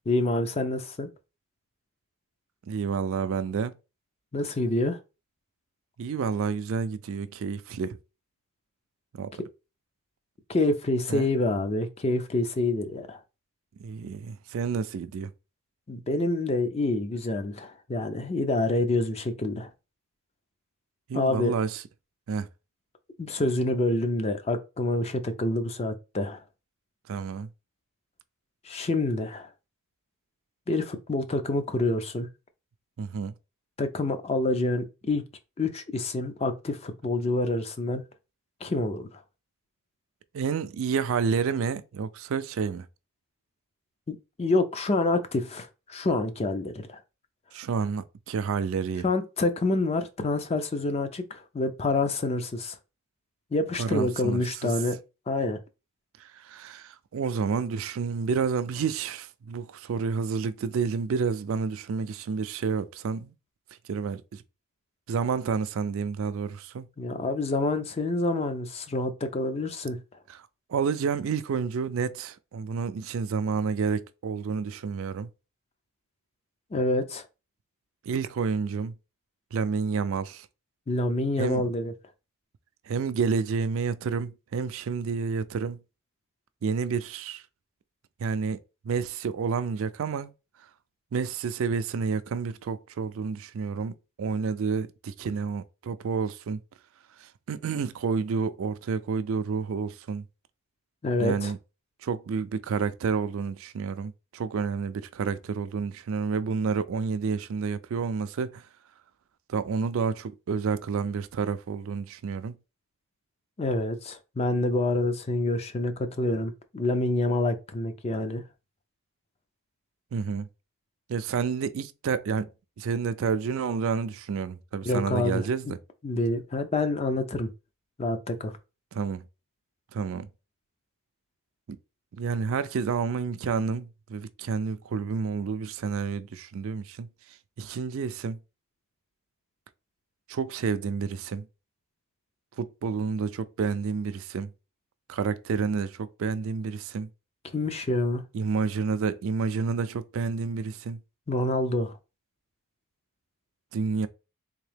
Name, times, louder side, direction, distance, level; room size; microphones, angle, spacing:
voice 1, 0.1-1.1 4.3-5.0 10.5-13.2 15.9-19.7 21.1-21.5 23.2-26.4 28.6-29.5 30.7-32.3 33.8-35.2 35.6-38.0 38.6-39.2 44.1-47.0 49.0-52.8 53.5-55.0 55.3-55.6 67.0-70.0 76.7-77.3 80.9-81.9 101.0-101.5 113.6-118.4 124.8-125.7 126.0-127.5 128.0-128.6 147.5-148.2 151.3-151.9, left 2 dB, 25° left, 0.4 m, -27 dB
voice 2, 2.7-3.7 6.0-8.0 9.1-9.3 11.1-11.3 13.8-15.3 21.1-21.8 22.3-22.5 27.1-27.5 33.0-33.3 40.3-42.9 47.5-49.1 53.8-54.7 56.2-63.3 63.9-64.4 65.1-66.9 70.3-75.3 78.1-78.9 79.5-80.5 81.4-81.6 82.9-85.8 86.6-87.4 88.2-88.6 88.8-90.3 91.1-96.6 97.2-100.2 101.2-101.6 102.0-108.6 109.5-112.5 120.1-120.5 121.1-122.5 122.8-125.7 128.9-129.2 129.9-130.3 132.2-137.1 137.6-138.4 140.3-141.5 142.6-144.5 145.1-147.1 148.3-151.0 153.7-154.1, right 5 dB, 60° right, 0.3 m, -29 dB
3.6 x 2.7 x 3.4 m
head